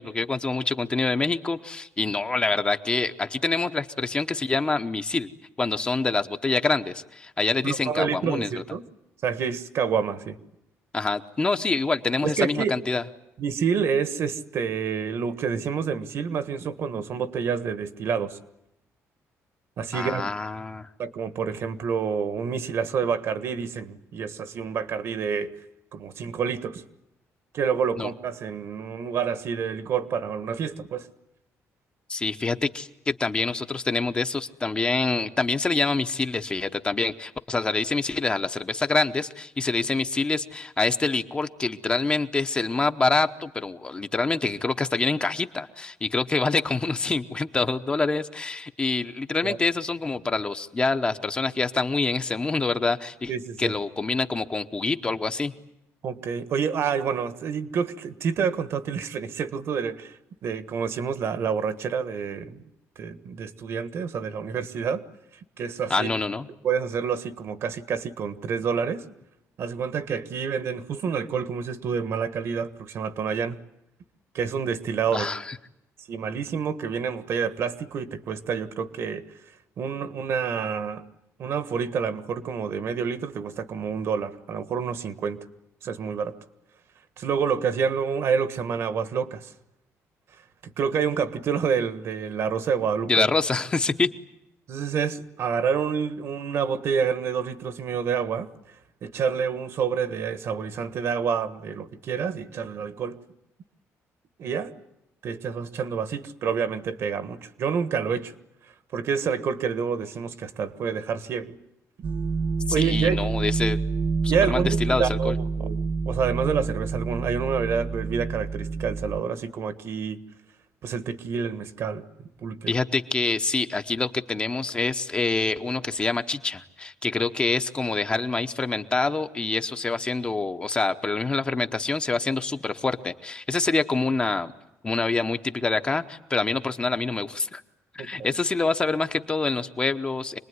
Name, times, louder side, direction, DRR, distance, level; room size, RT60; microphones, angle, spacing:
voice 1, 0.0-5.3 5.6-8.6 10.9-13.0 19.9-20.9 28.0-28.1 32.1-53.3 53.6-55.5 65.9-66.5 75.1-75.6 93.1-94.1 112.8-113.8 114.2-115.4 122.7-134.5 134.8-137.6 137.9-140.4, left 3 dB, 20° left, 8 dB, 0.9 m, -26 dB
voice 2, 7.6-8.8 9.2-10.4 12.2-12.8 13.4-18.4 19.8-20.3 21.0-25.5 25.9-26.8 27.5-31.1 49.4-49.6 53.3-53.7 56.0-60.2 60.4-62.6 63.0-65.0 65.6-66.1 66.6-69.0 69.6-73.6 74.3-75.3 76.1-79.2 79.8-81.0 81.4-85.4 85.8-86.3 87.2-89.5 90.8-93.3 94.7-98.5 99.0-103.2 104.4-104.7 105.2-108.3 108.9-111.6 112.7-113.3 114.3-120.2 120.8-122.0 122.4-122.7 138.0-138.3, right 6 dB, 55° right, 13 dB, 1.5 m, -28 dB
sound 1, 112.0-119.2, right 4 dB, 35° right, 0.9 m, -28 dB
26.0 x 20.5 x 9.6 m, 0.85 s
cardioid pair, 160°, 5 cm